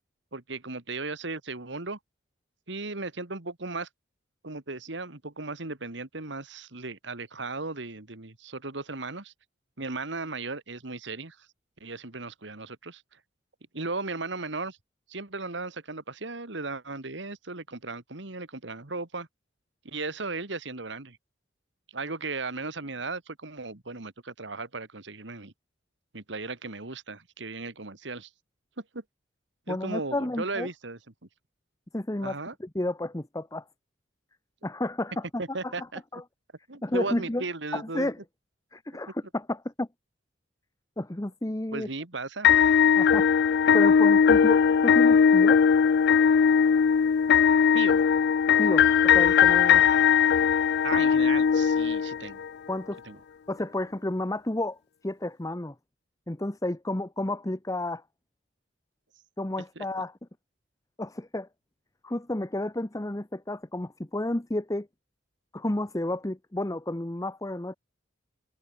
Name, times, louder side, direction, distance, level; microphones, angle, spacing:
voice 1, 0.3-2.0 2.7-3.9 4.4-9.3 9.8-11.4 11.8-13.0 13.7-14.8 15.1-19.3 19.8-21.2 21.9-25.5 26.1-28.3 28.9-29.0 29.7-31.0 32.2-32.5 35.4-36.0 36.7-38.1 41.7-42.5 47.7-48.0 50.8-52.4 53.1-53.2 59.8-59.9, right 3 dB, 70° right, 2.1 m, -36 dB
voice 2, 29.7-30.7 31.9-33.6 34.6-35.9 36.1-36.2 36.8-37.4 37.7-38.2 38.7-39.9 41.0-41.9 43.0-43.3 43.7-45.6 48.6-49.8 52.7-53.0 53.5-55.7 56.3-58.0 59.4-60.2 61.0-61.5 62.0-64.9 65.5-67.8, left 1 dB, 20° left, 0.9 m, -31 dB
sound 1, 42.4-52.5, left 7 dB, 60° left, 0.4 m, -20 dB
head